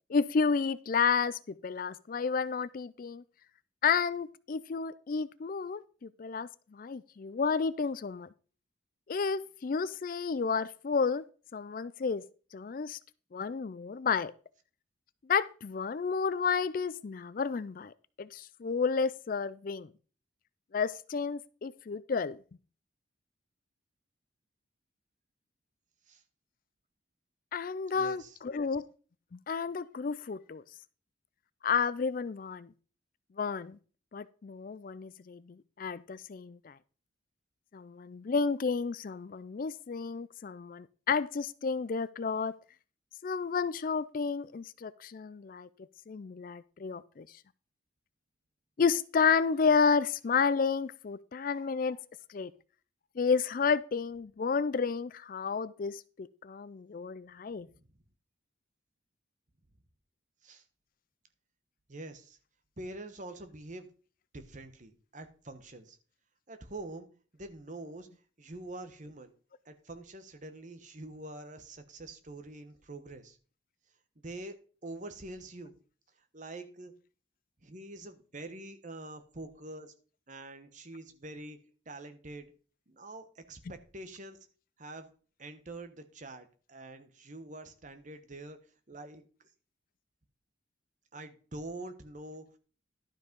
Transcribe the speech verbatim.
If you eat less, people ask why you are not eating. And if you eat more, people ask why you are eating so much. If you say you are full, someone says just one more bite. That one more bite is never one bite, it's full a serving. Questions if you tell. And the Yes, group and the group photos. Everyone want one, but no one is ready at the same time. Someone blinking, someone missing, someone adjusting their cloth, someone shouting instruction like it's a military operation. You stand there smiling for ten minutes straight, face hurting, wondering how this become your life. yes. Parents also behave differently at functions. At home, they knows you are human. At functions, suddenly you are a success story in progress. They oversales you like uh, he is a very uh, focused and she is very talented. Now expectations have entered the chat and you are standing there like I don't know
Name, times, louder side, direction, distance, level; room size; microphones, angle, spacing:
voice 1, 0.1-3.2 3.8-8.3 9.1-11.2 11.5-12.2 12.5-13.0 13.3-14.3 15.2-19.9 20.7-22.4 27.5-28.8 29.3-30.6 31.6-32.7 33.4-33.8 34.1-36.8 37.7-42.5 43.2-45.7 46.1-47.3 48.8-52.0 52.3-52.5 53.2-57.7, left 5 dB, 45° left, 0.4 m, -31 dB
voice 2, 27.9-28.4 57.8-57.9 60.4-60.6 61.9-62.4 62.8-63.9 64.3-66.0 66.5-67.1 67.3-68.1 68.4-69.3 69.6-73.4 74.2-74.5 74.8-75.7 76.3-76.9 77.6-79.9 80.3-81.6 81.9-82.5 82.9-84.4 84.8-85.1 85.4-88.6 88.9-89.2 91.1-92.4, right 2 dB, 40° right, 1.1 m, -45 dB
12.0 x 5.5 x 5.2 m
head